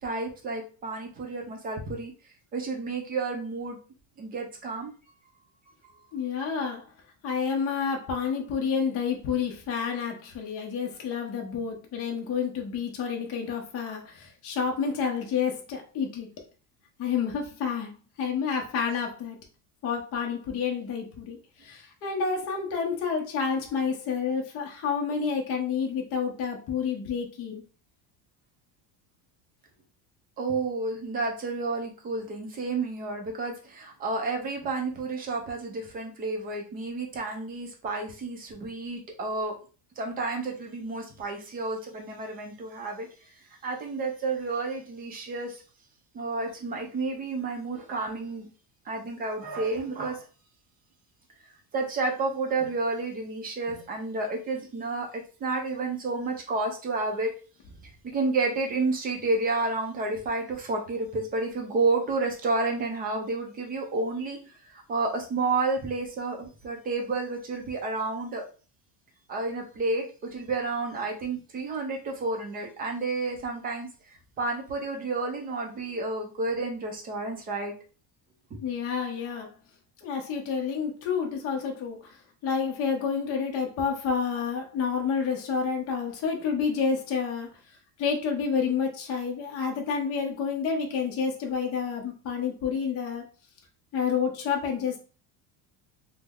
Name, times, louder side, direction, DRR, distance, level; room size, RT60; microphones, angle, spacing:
voice 1, 0.0-2.1 2.5-3.8 4.2-4.9 5.8-6.1 30.4-39.6 40.0-43.1 43.6-45.6 46.1-48.5 48.9-50.3 51.7-57.3 58.0-64.4 64.6-68.4 69.3-73.9 74.4-77.7 78.5-78.6, right 3 dB, 20° right, 2 dB, 0.4 m, -30 dB
voice 2, 6.1-6.9 7.2-16.3 17.0-19.4 19.8-27.6 78.6-79.5 80.0-87.6 88.0-93.2 93.9-95.0, left 6 dB, 35° left, 1 dB, 0.6 m, -29 dB
3.1 x 2.1 x 3.5 m, 0.36 s
cardioid pair, 170°, 43 cm